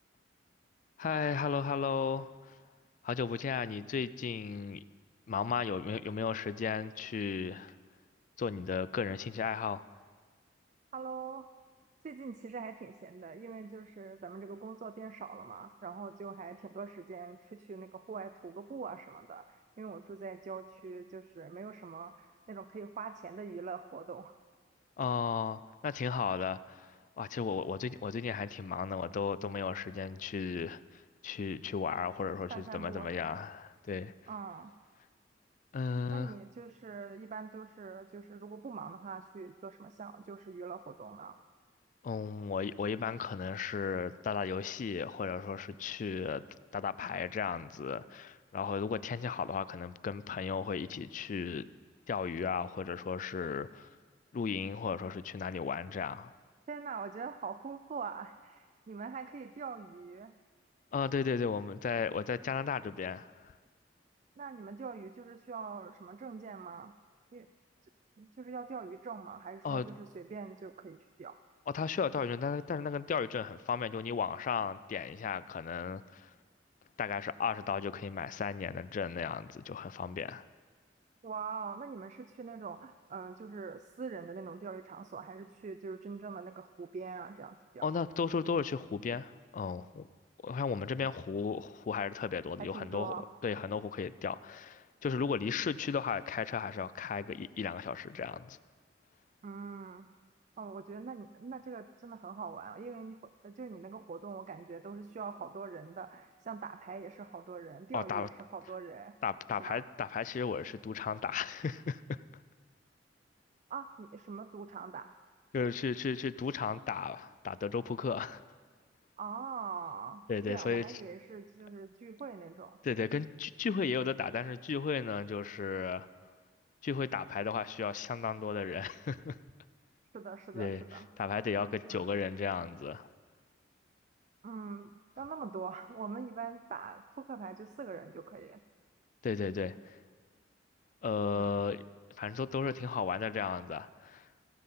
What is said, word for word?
嗨，hello hello，好久不见啊！你最近忙吗？有没有有没有时间去做你的个人兴趣爱好？Hello，最近其实还挺闲的，因为就是咱们这个工作变少了嘛，然后就还挺多时间出去那个户外徒个步啊什么的。因为我住在郊区，就是没有什么那种可以花钱的娱乐活动。哦，那挺好的。哇，其实我我最近我最近还挺忙的，我都都没有时间去去去玩儿，或者说去散散怎么怎么样。步是吧？对，嗯，那嗯，你就是一般都是就是如果不忙的话，去做什么项就是娱乐活动呢？嗯，我一我一般可能是打打游戏，或者说是去打打牌这样子。然后如果天气好的话，可能跟朋友会一起去钓鱼啊，或者说是露营，或者说是去哪里玩这样。天呐，我觉得好丰富啊！你们还可以钓鱼，啊，对对对，我们在我在加拿大这边。那你们钓鱼就是需要什么证件吗？因为就就是要钓鱼证吗？还是说哦就是随便就可以去钓？哦，它需要钓鱼证，但是但是那个钓鱼证很方便，就你网上点一下，可能大概是二十刀就可以买三年的证那样子，就很方便。哇哦，那你们是去那种嗯、呃就是私人的那种钓鱼场所，还是去就是真正的那个湖边啊这样子钓？哦，那都是都是去湖边。哦，我我看我们这边湖湖还是特别多的，还有很多湖挺多。对，很多湖可以钓。就是如果离市区的话，开车还是要开个一一两个小时这样子。嗯，哦，我觉得那你那这个真的很好玩啊，因为你呃就是你那个活动，我感觉都是需要好多人的，像打牌也是好多人，哦，钓鱼打也是好多人，打打牌是吧？打牌，其实我是赌场打。啊，你什么赌场打？就是去去去赌场打打德州扑克。哦，对对，这样，所以我还以为是就是聚会那种。对对，跟聚聚会也有的打，但是聚会呢，就是聚会打牌的话需要相当多的人。是的，是的，对，是的，打牌得要个九个人这样子。嗯，要那么多，我们一般打扑克牌就四个人就可以。对对对，呃，反正都都是挺好玩的这样子。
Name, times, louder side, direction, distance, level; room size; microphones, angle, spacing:
voice 1, 1.0-2.5 3.0-4.8 5.3-7.7 8.4-9.9 25.0-34.1 35.7-36.4 42.0-46.4 46.7-51.6 52.1-53.9 54.3-56.3 60.9-63.5 69.6-69.9 71.7-76.3 77.0-80.4 87.8-90.1 90.4-93.1 93.4-98.6 107.9-108.3 109.2-112.2 115.5-118.4 120.3-120.8 122.8-126.1 126.8-129.4 130.5-130.8 131.2-133.1 139.2-140.0 141.0-141.8 142.2-144.3, left 6 dB, 45° left, 0.3 m, -35 dB
voice 2, 10.9-11.5 12.0-24.4 32.5-33.4 34.3-34.7 36.1-41.4 56.7-60.3 64.4-66.9 67.3-67.5 68.2-71.4 81.2-87.9 92.6-93.3 99.4-100.1 100.6-109.2 109.5-109.8 113.7-115.1 119.2-120.2 120.5-122.8 130.1-131.1 131.9-132.1 134.4-138.6 141.3-141.6, right 5 dB, 40° right, 0.3 m, -43 dB
16.0 x 7.6 x 5.6 m
head